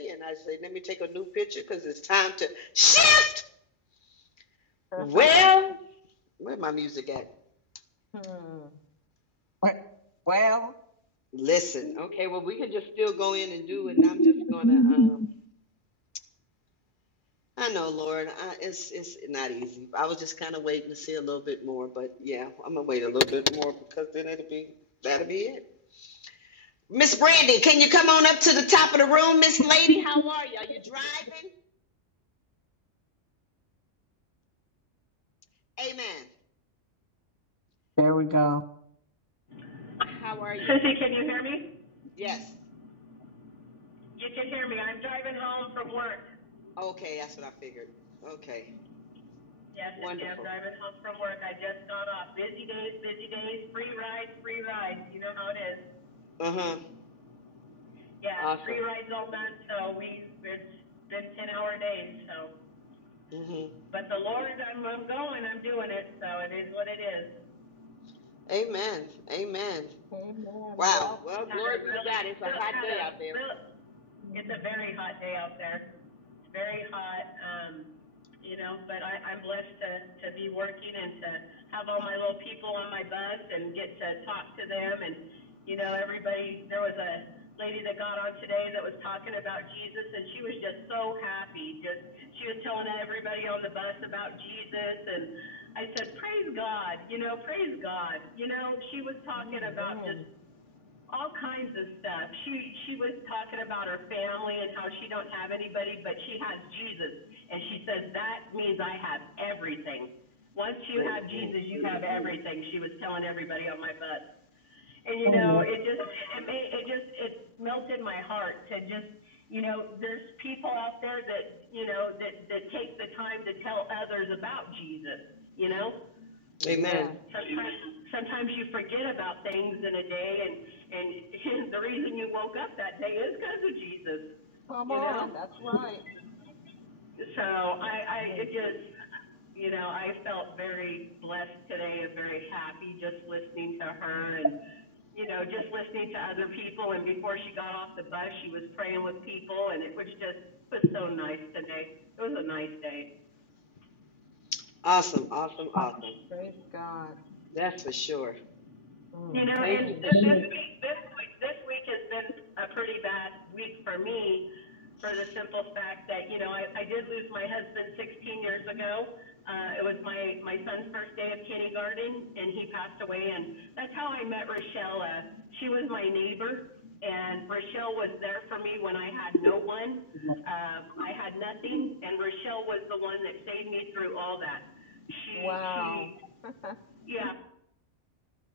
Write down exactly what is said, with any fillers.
and I say, let me take a new picture because it's time to shift. Uh-huh. Well, where's my music at? Hmm. Well, listen. Okay, well, we can just still go in and do it, and I'm just gonna. Um, I know, Lord, I, it's it's not easy. I was just kind of waiting to see a little bit more, but yeah, I'm gonna wait a little bit more because then it'll be that'll be it. Miss Brandy, can you come on up to the top of the room, Miss Lady? How are you? Are you driving? Amen. There we go. How are you? Sissy, can you hear me? Yes. You can hear me. I'm driving home from work. Okay, that's what I figured. Okay. Yes, wonderful. I'm driving home from work. I just got off. Busy days, busy days, free rides, free rides. You know how it is. Uh-huh. Yeah, awesome. Free rides all done, so we, it's been ten-hour days, so. Mm-hmm. But the Lord, I'm, I'm going, I'm doing it, so it is what it is. Amen. Amen. Amen. Wow. Well, glory be to God. It's a hot day out there. It's a very hot day out there. It's very hot, um, you know, but I, I'm blessed to, to be working and to have all my little people on my bus and get to talk to them. And, you know, everybody, there was a lady that got on today that was talking about Jesus, and she was just so happy. Just she was telling everybody on the bus about Jesus, and I said, praise God, you know, praise God. You know, she was talking about just all kinds of stuff. She she was talking about her family and how she don't have anybody, but she has Jesus. And she says, that means I have everything. Once you have Jesus, you have everything, she was telling everybody on my bus. And, you know, it just, it made, it just, it melted my heart to just, you know, there's people out there that, you know, that, that take the time to tell others about Jesus, you know? Amen. Sometimes, sometimes you forget about things in a day, and, and the reason you woke up that day is because of Jesus. Come on, that's right. So I, I, it just, you know, I felt very blessed today and very happy just listening to her and, you know, just listening to other people. And before she got off the bus, she was praying with people, and it was just, it was so nice today. It was a nice day. Awesome, awesome, awesome. Praise God. That's for sure. You know, and this week, this week, this week has been a pretty bad week for me, for the simple fact that, you know, I, I did lose my husband sixteen years ago. Uh, it was my, my son's first day of kindergarten, and he passed away, and that's how I met Rochelle. Uh, she was my neighbor, and Rochelle was there for me when I had no one. Uh, I had nothing, and Rochelle was the one that saved me through all that. She, wow. She, yeah.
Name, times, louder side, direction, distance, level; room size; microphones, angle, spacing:
voice 1, 0.0-3.4 5.0-5.8 6.4-7.3 11.3-15.2 17.6-24.7 25.0-25.6 25.9-31.5 35.8-36.3 40.2-40.7 42.2-42.5 46.8-47.9 48.2-48.6 50.0-50.5 56.4-56.8 58.4-58.8 63.3-63.7 68.5-69.9 70.8-73.3 111.0-111.5 126.6-127.1 154.5-156.1 157.5-158.4 159.6-159.8 160.0-160.2, left 5 dB, 45° left, 1.1 m, -26 dB
voice 2, 4.9-5.5 8.1-8.7 11.8-14.6 70.1-71.2 74.2-74.9 99.3-100.3 126.6-127.2 134.7-136.0 137.8-138.5 144.1-144.4 156.3-157.2 159.1-160.0 185.3-186.1 186.4-186.8, left 4 dB, 90° left, 1.6 m, -38 dB
voice 3, 10.3-10.7 14.0-15.1 38.0-38.6 115.2-115.6 155.8-155.9 160.1-160.4 180.2-180.3, equal, 25° left, 0.4 m, -21 dB
voice 4, 39.5-68.5 69.1-70.5 71.5-100.2 100.6-110.1 110.5-114.2 114.7-126.6 127.3-135.3 135.6-144.7 145.1-153.1 153.8-154.5 156.0-157.6 158.2-186.1 187.0-187.3, left 2 dB, 75° left, 2.1 m, -35 dB
14.0 x 13.5 x 5.7 m
omnidirectional pair, 1.2 m